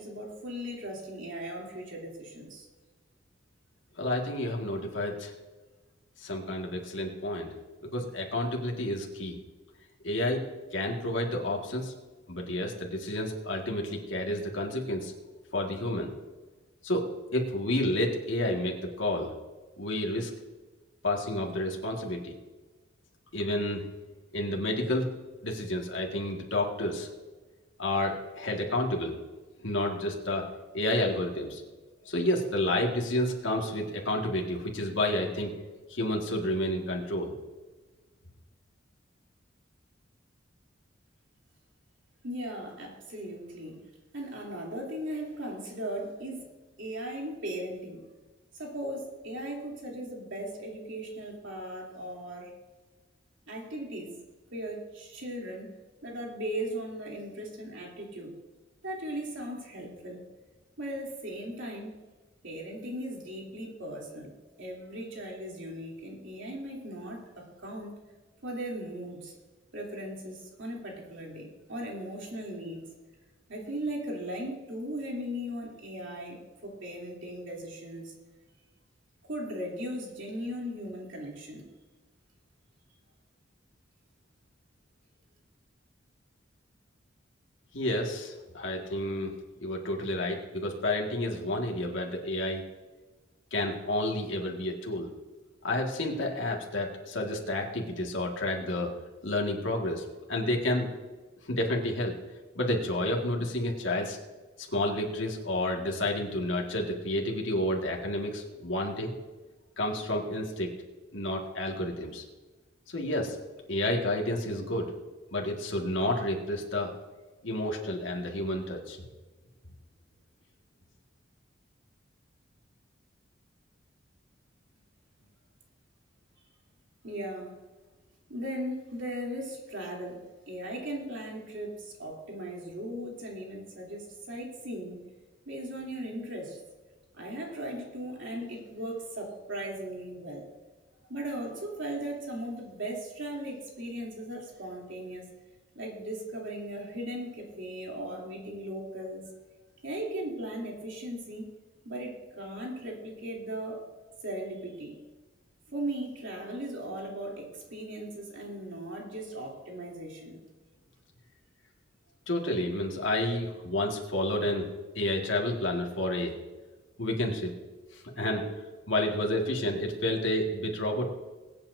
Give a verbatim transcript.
It's about fully trusting A I on future decisions. Well, I think you have notified some kind of excellent point because accountability is key. A I can provide the options, but yes, the decisions ultimately carries the consequence for the human. So if we let A I make the call, we risk passing off the responsibility. Even in the medical decisions, I think the doctors are held accountable, not just the A I algorithms. So yes, the life decisions comes with accountability, which is why I think humans should remain in control. Yeah, absolutely. And another thing I have considered is A I in parenting. Suppose A I could suggest the best educational path or activities for your children that are based on the interest and aptitude. That really sounds helpful. But at the same time, parenting is deeply personal. Every child is unique, and A I might not account for their moods, preferences on a particular day, or emotional needs. I feel like relying too heavily on A I for parenting decisions could reduce genuine human connection. Yes, I think you are totally right because parenting is one area where the A I can only ever be a tool. I have seen the apps that suggest the activities or track the learning progress, and they can definitely help. But the joy of noticing a child's small victories or deciding to nurture the creativity over the academics one day comes from instinct, not algorithms. So, yes, A I guidance is good, but it should not replace the emotional and the human touch. Yeah. Then there is travel. A I can plan trips, optimize routes, and even suggest sightseeing based on your interests. I have tried it too, and it works surprisingly well. But I also felt that some of the best travel experiences are spontaneous, like discovering a hidden cafe or meeting locals. A I can plan efficiency, but it can't replicate the serendipity. For me, travel is all about experiences and not just optimization. Totally. Means I once followed an A I travel planner for a weekend trip, and while it was efficient, it felt a bit robot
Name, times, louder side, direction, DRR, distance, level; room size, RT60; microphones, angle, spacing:
voice 1, 0.0-2.7 42.2-43.8 44.1-46.5 46.8-48.0 48.5-52.5 53.5-54.1 54.5-55.7 56.0-58.3 58.8-60.2 60.8-61.9 62.4-64.3 64.6-67.9 68.4-69.3 69.7-72.9 73.5-78.1 79.2-81.6 127.0-127.5 128.3-130.2 130.5-135.0 135.5-136.6 137.1-140.5 141.1-145.2 145.7-149.3 149.8-151.5 151.8-153.8 154.2-154.9 155.7-160.4, right 1 dB, 75° right, -1 dB, 3.0 m, -38 dB
voice 2, 4.0-5.3 6.2-7.5 7.8-9.4 10.0-10.4 10.7-11.9 12.3-15.1 15.5-16.1 16.8-17.0 17.3-19.3 19.8-20.3 21.0-22.3 23.3-23.8 24.3-25.1 25.4-27.1 27.8-29.2 29.6-30.5 30.7-31.6 32.0-35.5 35.9-37.4 87.7-89.3 89.6-92.6 93.5-95.1 95.6-98.9 99.2-100.9 101.4-102.1 102.5-104.2 104.6-109.1 109.8-110.7 111.1-112.2 112.9-113.4 113.7-114.9 115.3-116.9 117.4-119.0 162.3-164.7 164.9-166.4 167.0-167.5 167.9-168.4 168.9-171.1, left 1 dB, 80° left, 0 dB, 1.8 m, -30 dB
22.0 x 8.8 x 2.7 m, 1.3 s
head